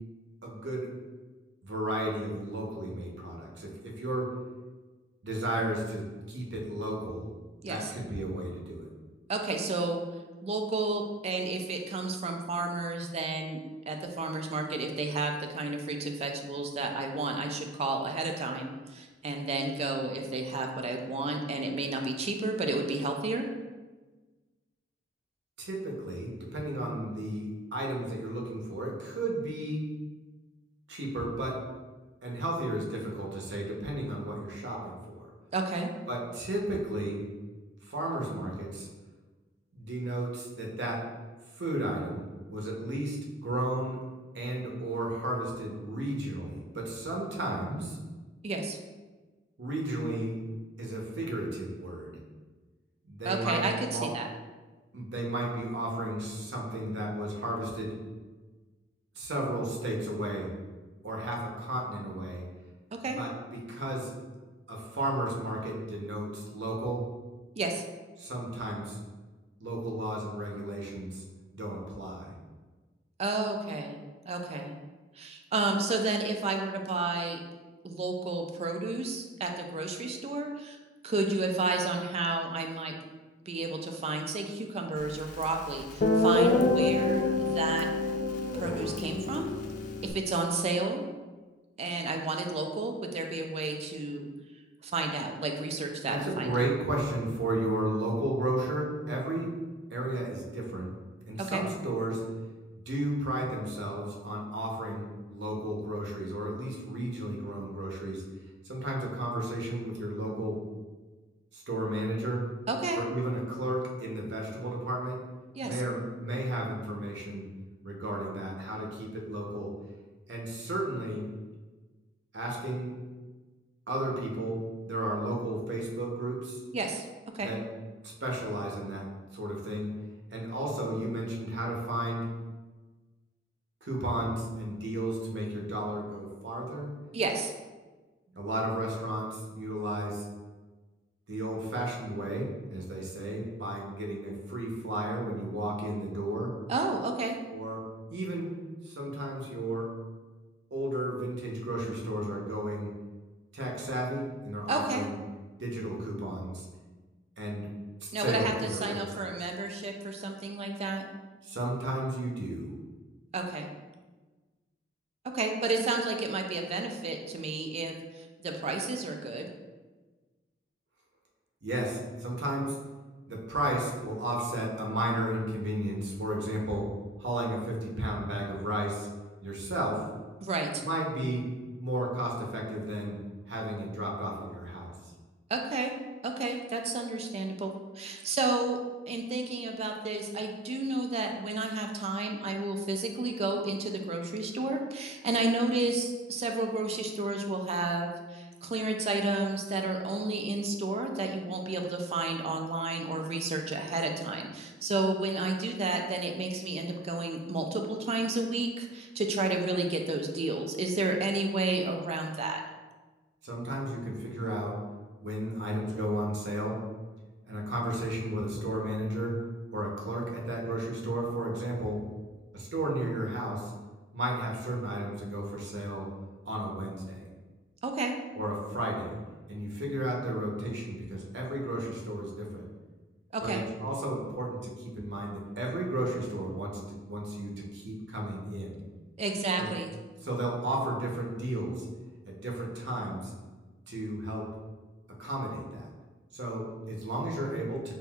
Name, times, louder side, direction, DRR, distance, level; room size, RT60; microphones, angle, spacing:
voice 1, 0.4-0.9 1.6-4.3 5.2-7.3 7.7-8.8 25.6-29.8 30.9-31.6 32.2-35.2 36.1-37.2 37.8-38.9 39.7-41.0 41.6-43.2 43.4-44.0 44.3-48.0 49.6-50.4 50.8-52.2 53.0-53.6 53.9-54.1 54.9-58.0 59.1-60.5 61.0-62.4 63.1-64.1 64.7-67.0 68.2-69.0 69.6-71.2 71.5-72.3 96.1-99.5 99.9-100.9 101.3-102.2 102.9-108.2 108.6-110.6 111.5-112.4 112.9-115.2 115.6-117.4 117.8-119.7 120.3-121.3 122.3-122.9 123.9-126.6 127.4-127.6 128.0-129.1 129.3-129.9 130.3-132.3 133.8-136.9 138.4-140.2 141.3-146.5 147.5-147.8 148.1-148.5 148.8-149.9 150.7-152.9 153.5-155.2 155.6-156.6 157.4-157.7 158.0-159.3 161.5-162.7 171.6-172.8 173.3-176.9 177.2-179.1 179.4-180.1 180.8-181.4 181.8-183.2 183.5-184.9 213.4-214.7 215.2-216.8 217.5-219.4 219.7-222.0 222.5-223.7 224.1-226.0 226.4-227.2 228.4-229.1 229.5-232.6 233.4-236.7 237.1-238.8 239.6-239.7 240.2-241.8 242.3-243.3 243.9-244.5 245.2-245.9 246.3-248.0, right 1 dB, 80° right, -1 dB, 0.8 m, -33 dB
voice 2, 9.3-10.0 10.4-23.5 35.5-35.9 48.4-48.8 53.2-54.3 62.9-63.2 67.6-67.8 73.2-73.9 74.3-74.7 75.2-77.4 77.8-80.8 81.0-83.0 83.5-87.9 88.5-89.5 90.0-91.0 91.8-94.3 94.8-96.5 101.4-101.6 112.7-113.0 115.5-115.8 126.7-127.1 127.3-127.5 137.1-137.5 146.7-147.4 154.7-155.0 158.1-161.0 163.3-163.7 165.2-169.5 180.4-180.8 185.5-185.9 186.2-188.8 189.1-212.6 227.8-228.2 233.3-233.6 239.2-239.9, right 2 dB, 35° right, 4 dB, 0.4 m, -31 dB
Guitar, 85.4-85.5 86.0-90.1, left 2 dB, 45° left, 0.3 m, -27 dB
5.5 x 2.6 x 2.3 m, 1.2 s
head